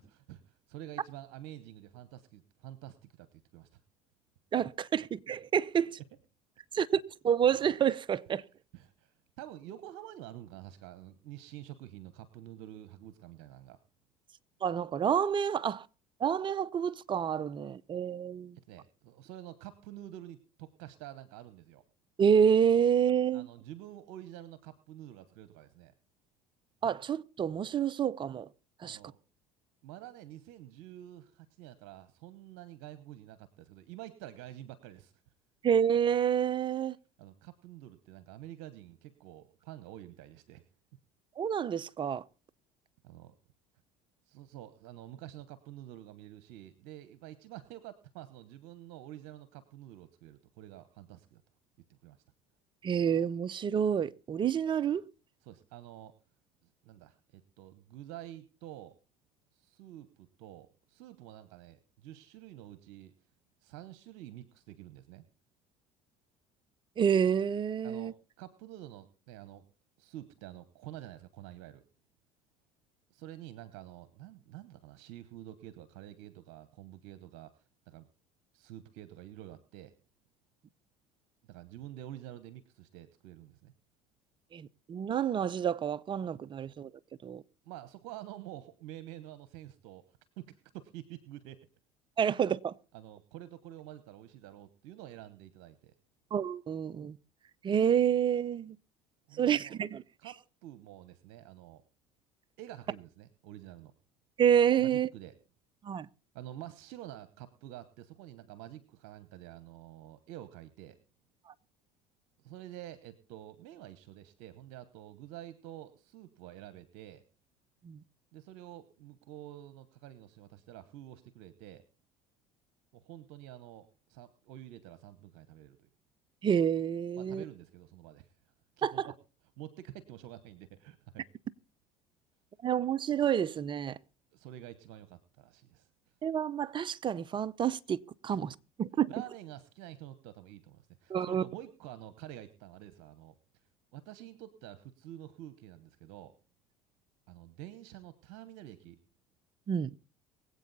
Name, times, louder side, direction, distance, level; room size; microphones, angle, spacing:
voice 1, 0.0-3.8 8.7-13.8 18.7-21.8 23.3-25.9 28.8-29.2 29.8-35.1 37.2-40.7 43.0-43.4 44.3-51.4 52.0-52.2 55.4-56.2 56.6-59.0 59.5-63.2 63.6-65.3 67.8-69.6 70.0-71.8 73.1-78.1 78.5-79.9 81.4-83.7 87.6-91.6 92.9-95.9 99.3-99.8 100.2-101.8 102.6-103.9 104.8-105.4 106.3-111.0 112.4-117.2 118.3-121.8 122.9-125.9 127.2-128.3 128.8-129.1 129.6-131.2 134.3-135.9 138.3-138.4 139.1-143.4 143.9-146.3 147.3-149.0, right 13 dB, 75° right, 1.1 m, -48 dB
voice 2, 4.5-6.0 6.7-8.4 14.6-15.9 16.2-18.6 22.2-23.5 26.8-28.5 28.8-29.0 35.6-37.0 41.4-42.2 52.8-55.0 67.0-68.1 84.5-86.9 87.2-87.4 92.2-92.7 96.3-97.2 97.6-98.8 99.4-100.0 104.4-105.1 105.8-106.1 117.8-118.0 126.4-127.4 128.8-129.1 132.6-134.0 136.2-139.1 141.1-141.4 149.7-149.9, right 8 dB, 40° right, 0.7 m, -28 dB
23.5 x 8.4 x 4.1 m
supercardioid pair, 80°, 13 cm